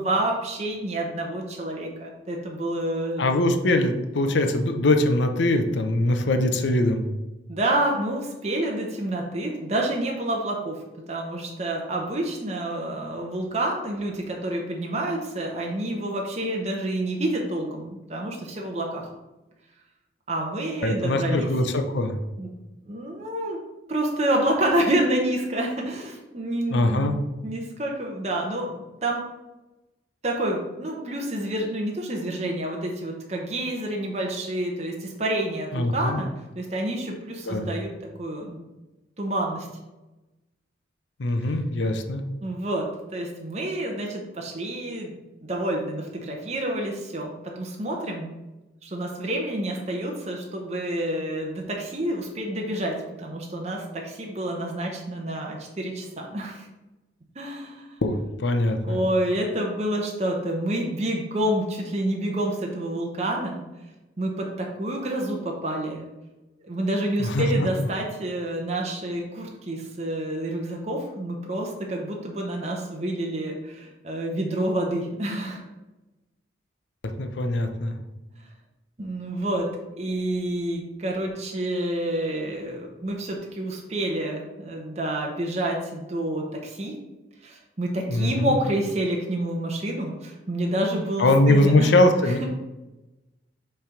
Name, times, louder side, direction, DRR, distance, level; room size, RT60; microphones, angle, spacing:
voice 1, 0.0-3.3 7.5-10.8 11.1-19.1 20.3-21.5 22.4-22.5 22.8-23.6 23.9-28.7 29.0-29.3 30.2-36.3 36.6-37.9 38.2-38.6 39.2-39.7 41.5-41.6 42.4-42.8 43.1-45.2 45.5-48.3 48.8-56.7 57.3-58.0 58.8-63.6 64.2-66.0 66.6-75.6 79.0-79.7 80.0-86.9 87.4-91.9 92.2-92.3, right 1 dB, 35° right, 0 dB, 0.8 m, -28 dB
voice 2, 3.2-7.1 20.8-22.1 26.7-27.1 35.7-36.2 37.5-37.7 41.2-42.2 58.0-59.0 67.2-67.5 77.2-77.9 88.1-88.5 91.2-92.4, left 1 dB, 70° left, 6 dB, 0.6 m, -22 dB
5.7 x 3.4 x 5.8 m, 1.0 s
head